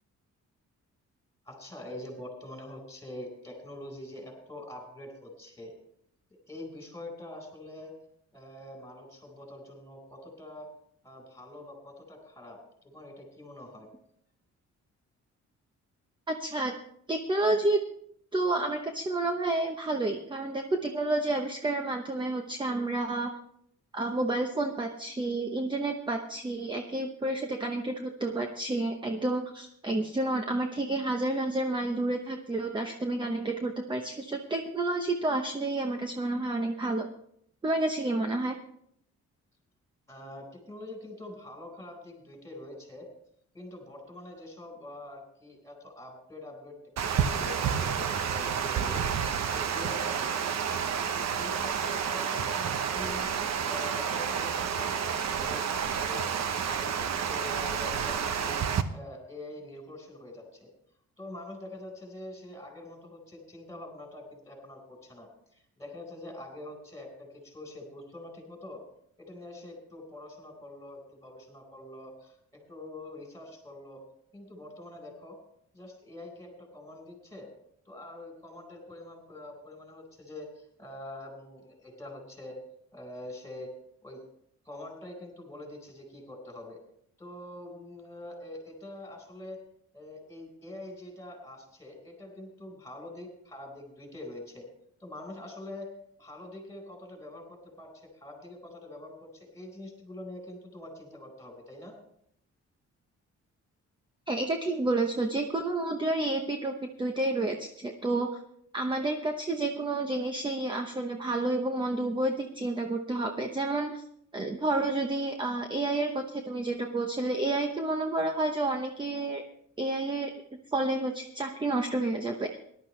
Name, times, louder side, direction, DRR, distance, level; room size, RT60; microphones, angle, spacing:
voice 1, 1.5-5.7 6.5-7.9 8.3-10.7 11.0-12.6 12.8-13.9 40.1-43.1 43.5-46.7 47.0-50.6 51.0-53.3 53.6-56.2 56.6-58.6 58.9-60.7 61.2-68.8 69.2-72.4 72.7-74.0 74.3-75.4 75.7-77.5 77.9-82.6 82.9-83.7 84.0-84.2 84.6-86.8 87.2-89.6 89.9-94.7 95.0-95.9 96.2-101.9, left 1 dB, 10° left, 3 dB, 4.5 m, -45 dB
voice 2, 16.3-16.7 17.1-17.8 18.3-23.3 23.9-37.0 37.6-38.6 104.3-108.4 108.7-114.0 114.3-119.4 119.8-120.3 120.7-122.6, right 2 dB, 15° right, 4 dB, 0.9 m, -30 dB
Water, 47.0-58.8, right 7 dB, 65° right, 0.9 m, -30 dB
19.5 x 12.0 x 3.2 m, 0.69 s
wide cardioid pair, 150°, 30 cm